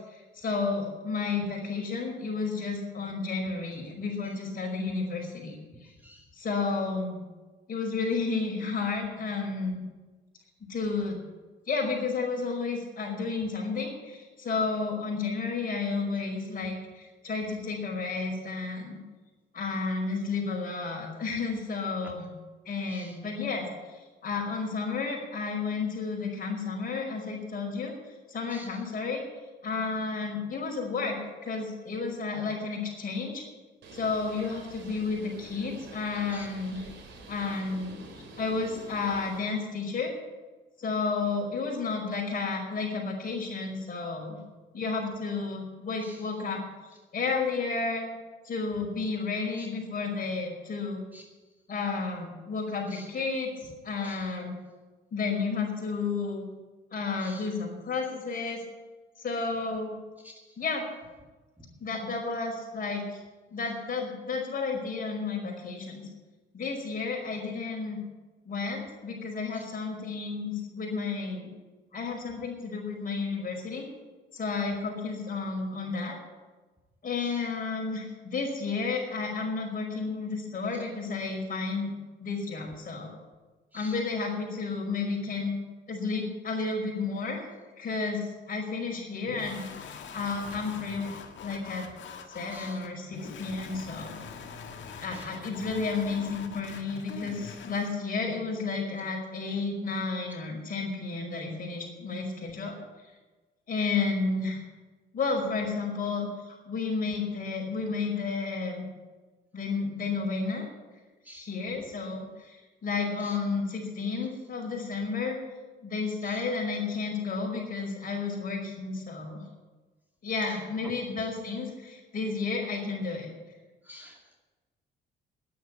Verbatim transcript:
So my vacation, it was just on January before to start the university. So it was really hard um to yeah, because I was always uh, doing something. So on January I always like try to take a rest and and sleep a lot. So and but yes, uh, on summer I went to the camp summer, as I told you, summer camp, sorry, and it was a work because it was uh like an exchange. So you have to be with the kids, and and I was a dance teacher, so it was not like a like a vacation. So you have to wake woke up earlier to be ready before the to um woke up the kids, and then you have to uh do some classes. So yeah, that that was like that that that's what I did on my vacations. This year I didn't went because I have some things with my I have something to do with my university, so I focused on on that. And this year I, I'm not working in the store because I find this job. So I'm really happy to maybe can sleep a little bit more because I finish here, and um, I'm free like at seven or six p m. So uh, uh, it's really amazing for me because last year it was like at eight, nine, or ten p m that I finished my schedule. And well, for example, we made the we made the the, the novena here. So like on sixteenth of December they started, and I can't go because I was working. So yeah, maybe those things this year I can do it.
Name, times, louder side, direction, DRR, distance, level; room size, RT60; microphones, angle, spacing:
voice 1, 0.1-5.9 6.3-7.2 7.7-9.8 10.7-11.2 11.7-19.0 19.5-22.3 22.7-29.2 29.6-33.4 33.9-36.8 37.3-38.0 38.4-40.1 40.8-44.4 44.7-46.6 47.1-48.1 48.4-51.1 51.7-54.6 55.1-56.5 56.9-58.6 59.2-60.0 60.6-60.9 61.8-63.2 63.5-66.1 66.5-68.0 68.5-71.5 71.9-73.9 74.3-76.2 77.0-81.9 82.2-83.2 83.7-85.6 85.9-87.5 87.8-91.1 91.4-91.9 92.3-94.2 95.0-102.8 103.7-104.6 105.1-108.9 109.5-110.6 111.3-115.4 115.8-119.4 120.2-123.3, left 4 dB, 45° left, 0 dB, 5.3 m, -32 dB
voice 2, 5.9-6.3 22.0-22.1 22.9-23.2 28.5-28.8 36.3-36.5 46.0-46.3 49.5-49.7 51.1-51.2 52.9-53.1 53.6-53.7 54.0-54.3 57.2-57.5 60.2-60.6 61.6-61.8 69.5-69.6 77.2-77.5 80.7-80.8 83.7-84.1 90.5-90.6 92.5-92.9 94.8-95.4 102.5-102.6 111.2-111.5 113.2-113.4 116.2-116.4 120.5-121.3 123.8-124.4, left 1 dB, 10° right, 0 dB, 2.3 m, -50 dB
Bird, 33.8-39.4, right 2 dB, 65° right, 3.1 m, -47 dB
sound 1, 89.3-98.0, left 6 dB, 70° left, 1.7 m, -43 dB
10.5 x 9.3 x 9.9 m, 1.2 s
cardioid pair, 90°, 20 cm